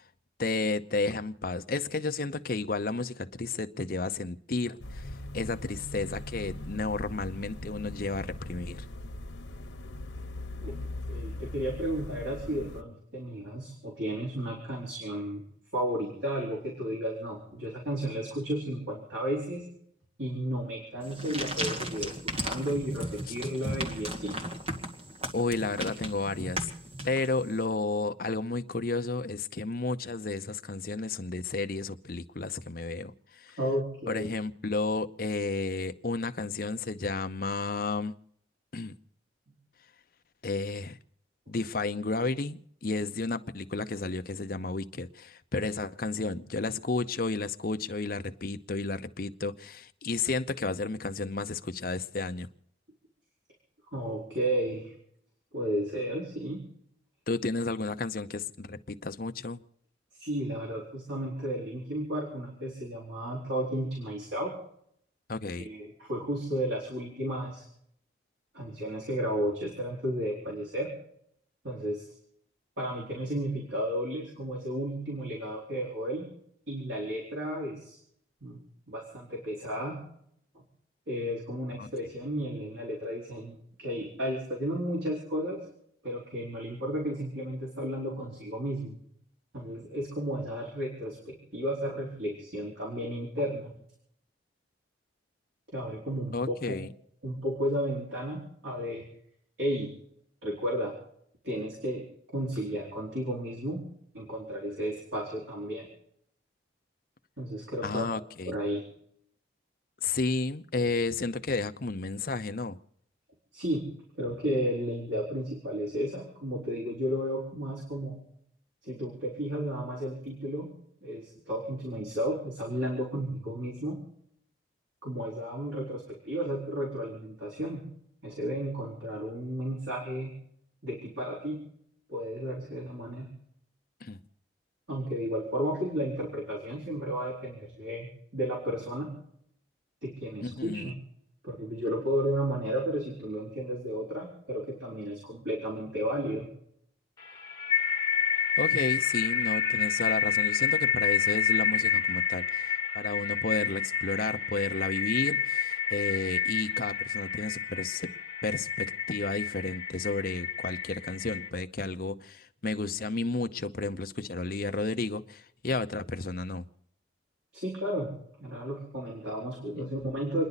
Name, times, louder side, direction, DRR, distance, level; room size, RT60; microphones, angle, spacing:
voice 1, 0.4-8.9 23.3-23.4 25.3-26.7 27.0-33.6 34.1-38.1 38.7-39.0 40.4-41.0 41.5-52.5 57.3-59.6 65.3-65.7 81.8-81.9 96.3-96.9 107.8-108.5 110.0-112.8 134.0-134.2 140.4-140.9 148.6-158.1 158.4-166.7 169.8-169.9, left 3 dB, 50° left, 9 dB, 0.7 m, -32 dB
sound 1, 4.8-12.8, left 1 dB, 85° left, 1.1 m, -40 dB
voice 2, 11.1-15.4 15.7-19.6 20.2-24.4 33.6-34.3 53.9-54.9 55.5-56.6 60.2-64.5 65.6-67.7 68.5-70.9 71.6-72.0 72.8-76.3 76.7-78.0 78.4-78.6 78.9-80.0 81.1-85.6 86.0-88.9 89.5-93.7 95.7-96.7 97.2-99.0 99.6-99.9 100.4-100.9 101.4-102.0 102.3-103.8 104.1-105.9 107.4-108.1 108.4-108.8 113.5-113.9 114.2-118.2 118.8-120.7 121.0-124.0 125.0-127.9 128.2-130.3 130.8-131.6 132.1-133.3 134.9-138.1 138.3-139.1 140.0-140.9 141.4-146.5 167.5-168.1 168.4-170.5, equal, 85° right, -3 dB, 4.6 m, -33 dB
sound 2, 21.0-27.6, right 1 dB, 30° right, 1.9 m, -36 dB
sound 3, 147.2-161.5, left 8 dB, 20° left, 1.7 m, -29 dB
29.5 x 11.0 x 4.1 m, 0.69 s
head